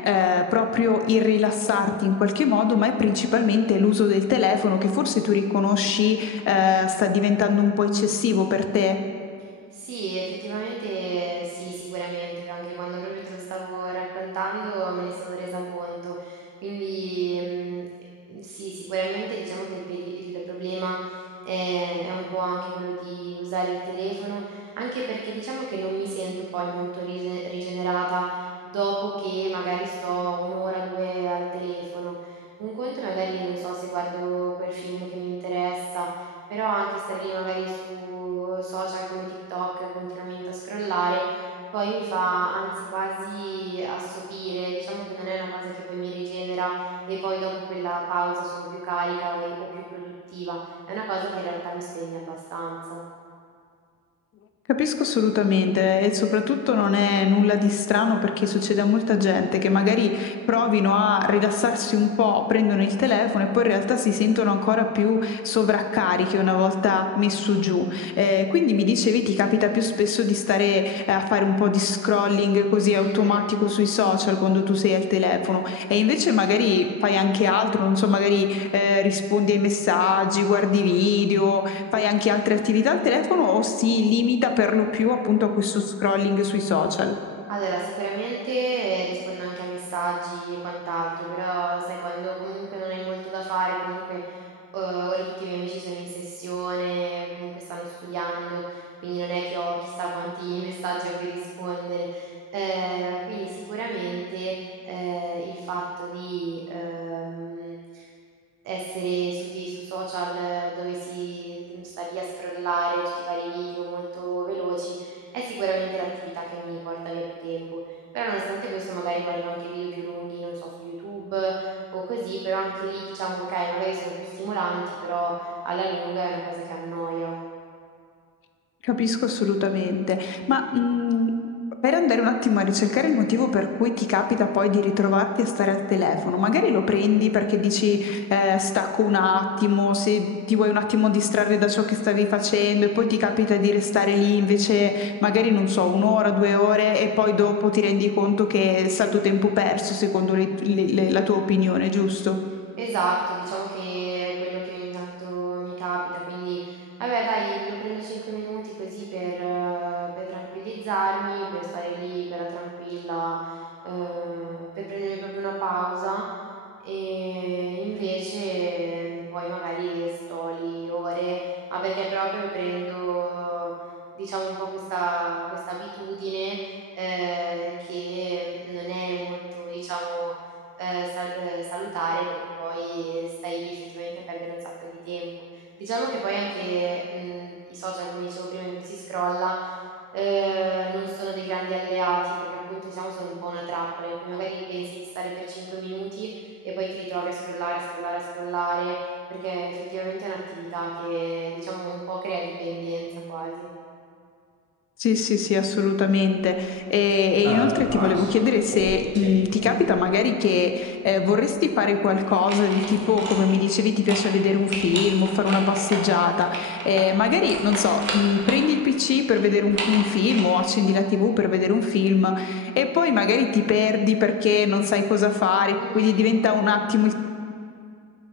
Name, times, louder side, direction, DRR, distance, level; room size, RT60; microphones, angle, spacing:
voice 1, 0.0-9.0 54.7-87.2 128.8-131.3 131.8-152.4 205.0-227.2, left 7 dB, 40° left, 8 dB, 0.4 m, -21 dB
voice 2, 9.7-17.9 18.3-53.0 73.0-73.4 87.5-94.5 94.7-108.1 108.6-127.4 152.8-166.4 166.8-173.7 174.2-180.3 180.8-189.8 190.1-203.7 225.7-226.1, right 3 dB, 70° right, 0 dB, 0.7 m, -30 dB
sound 1, 207.4-208.3 208.7-210.0 212.2-213.8 214.1-214.3 214.7-218.7 219.0-220.4, right 2 dB, 35° right, 0.9 m, -30 dB
8.5 x 6.4 x 3.4 m, 2.2 s
cardioid pair, 175°, 33 cm